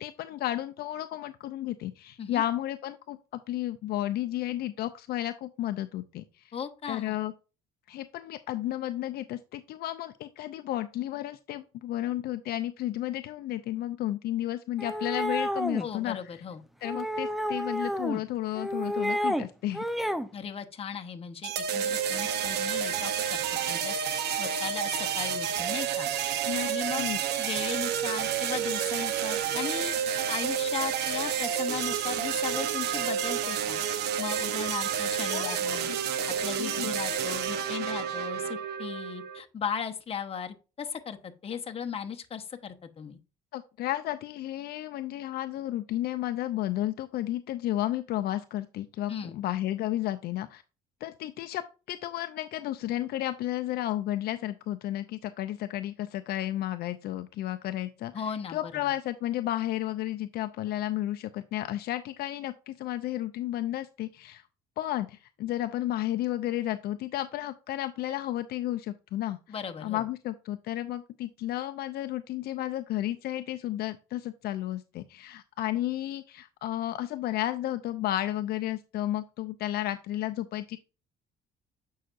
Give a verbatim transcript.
ते पण गाळून थोडं कोमट करून घेते. हं, हं. यामुळे पण खूप आपली बॉडी जी आहे डिटॉक्स व्हायला खूप मदत होते. हो का? तर अ, हे पण मी अधनं-मधनं घेत असते किंवा मग एखादी बॉटलीवरच ते भरून ठेवते आणि फ्रिजमध्ये ठेवून देते. मग दोन तीन दिवस म्हणजे आपल्याला वेळ कमी हो, असतो ना, बरोबर. हो. तर मग तेच ते मधलं थोडं-थोडं, थोडं-थोडं पीत असते. अरे वाह! छान आहे. म्हणजे एकंदरीत तुम्ही पूर्ण डिटॉक्स करता तुमच्या स्वतःला सकाळी उठून, नाही का? आणि मग नक्कीच. वेळेनुसार किंवा दिवसानुसार आणि आयुष्यातल्या प्रसंगानुसार ही सवय तुमची बदलते का? मग उदाहरणार्थ शनिवारी आपलं वीकेंड राहतो वीकेंड राहतो, सुट्टी, बाळ असल्यावर कसं करतात ते? हे सगळं मॅनेज कसं करता तुम्ही? सगळ्यात आधी हे म्हणजे हा जो रुटीन आहे माझा बदलतो कधी, तर जेव्हा मी प्रवास करते किंवा हं. बाहेरगावी जाते ना, तर तिथे शक्यतोवर नाही का दुसऱ्यांकडे आपल्याला जरा अवघडल्यासारखं होतं ना, की सकाळी-सकाळी कसं काय मागायचं किंवा करायचं हो ना, किंवा बरोबर. प्रवासात म्हणजे बाहेर वगैरे जिथे आपल्याला मिळू शकत नाही, अशा ठिकाणी नक्कीच माझं हे रुटीन बंद असते. पण जर आपण माहेरी वगैरे जातो, तिथं आपण हक्काने आपल्याला हवं ते घेऊ शकतो ना, अ, बरोबर, हो. मागू शकतो. तर मग तिथलं माझं रुटीन जे माझं घरीच आहे, ते सुद्धा तसंच चालू असते. आणि अ, असं बऱ्याचदा होतं बाळ वगैरे असतं, मग तो त्याला रात्रीला झोपायची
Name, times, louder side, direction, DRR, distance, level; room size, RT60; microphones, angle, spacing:
voice 1, 0.0-6.5 6.9-7.3 7.9-16.2 16.8-19.8 26.4-26.7 27.0-27.2 35.3-36.0 36.6-36.9 43.5-50.6 51.0-58.1 58.5-64.4 64.8-69.4 69.8-80.8, left 13 dB, 65° left, 9 dB, 0.5 m, -32 dB
voice 2, 6.5-7.2 15.8-16.6 20.3-24.0 24.4-26.1 26.7-27.0 27.4-33.8 34.2-35.9 36.4-43.2 49.1-49.4 58.1-58.9 69.5-70.0, left 7 dB, 35° left, 5 dB, 0.9 m, -37 dB
sound 1, 14.8-15.9 16.8-18.2 18.6-19.5 19.7-20.3, equal, ahead, 0.5 m, -30 dB
sound 2, 21.4-39.4, right 8 dB, 75° right, 0.8 m, -30 dB
7.6 x 5.6 x 2.5 m, 0.33 s
cardioid pair, 110°, 17 cm